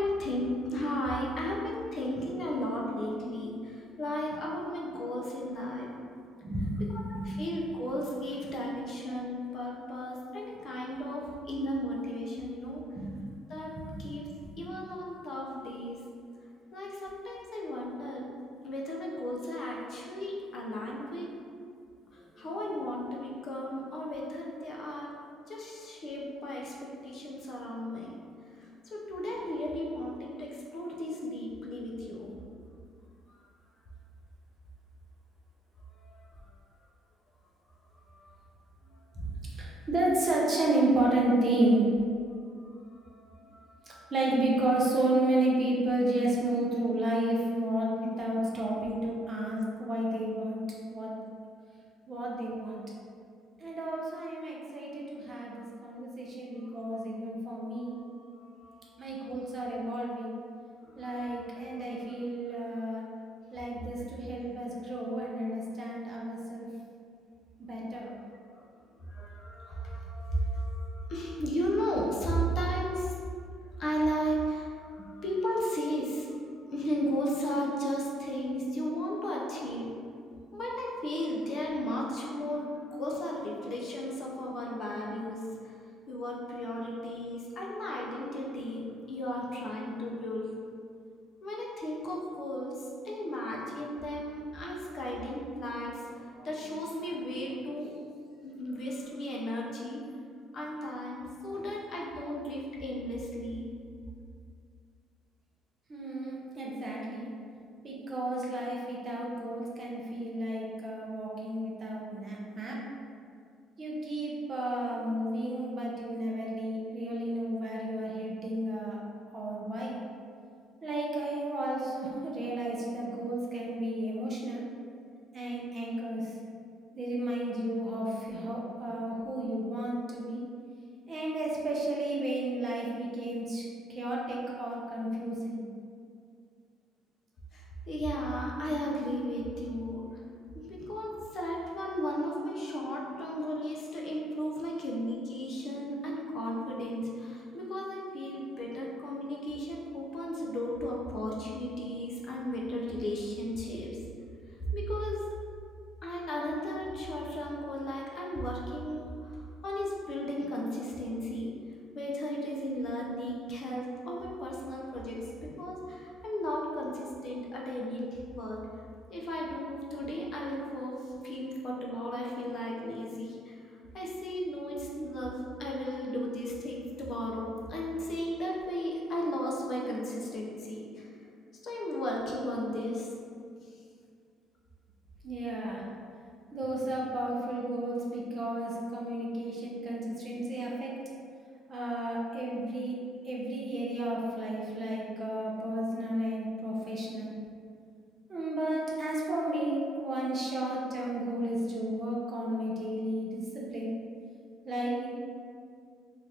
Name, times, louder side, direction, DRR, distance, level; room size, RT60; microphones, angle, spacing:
voice 1, 0.0-5.9 7.1-12.8 13.5-13.7 14.0-14.2 14.6-16.0 16.7-18.2 18.6-21.3 22.1-25.1 25.5-28.2 28.6-32.4 36.0-36.5 38.0-38.4 42.6-44.0 48.0-48.1 57.7-58.8 60.8-61.4 61.9-62.0 63.8-64.0 68.0-68.1 68.5-68.7 69.0-73.1 73.8-76.3 76.7-79.9 80.5-85.7 86.1-90.5 91.4-97.9 98.4-100.0 100.5-103.7 137.5-140.0 140.5-154.0 154.7-155.2 156.0-161.5 161.9-168.6 169.1-171.0 171.2-173.6 173.9-181.1 181.6-183.1, equal, 40° left, -2 dB, 0.5 m, -35 dB
voice 2, 6.4-7.4 13.0-13.1 13.5-14.0 14.4-14.5 39.1-41.9 43.9-50.6 50.9-51.1 52.1-52.8 53.6-58.0 59.0-60.4 61.0-63.0 63.5-66.7 67.7-68.1 75.0-75.1 105.9-107.3 107.8-112.8 113.8-119.0 119.3-120.0 120.8-124.7 125.3-126.3 126.9-130.4 131.1-133.6 133.9-135.6 185.2-185.8 186.5-190.9 191.7-193.0 193.2-197.3 198.3-203.4 203.7-203.9 204.6-205.1, right 1 dB, 25° right, -3 dB, 0.5 m, -32 dB
2.8 x 2.4 x 3.2 m, 2.3 s
cardioid pair, 165°, 0 cm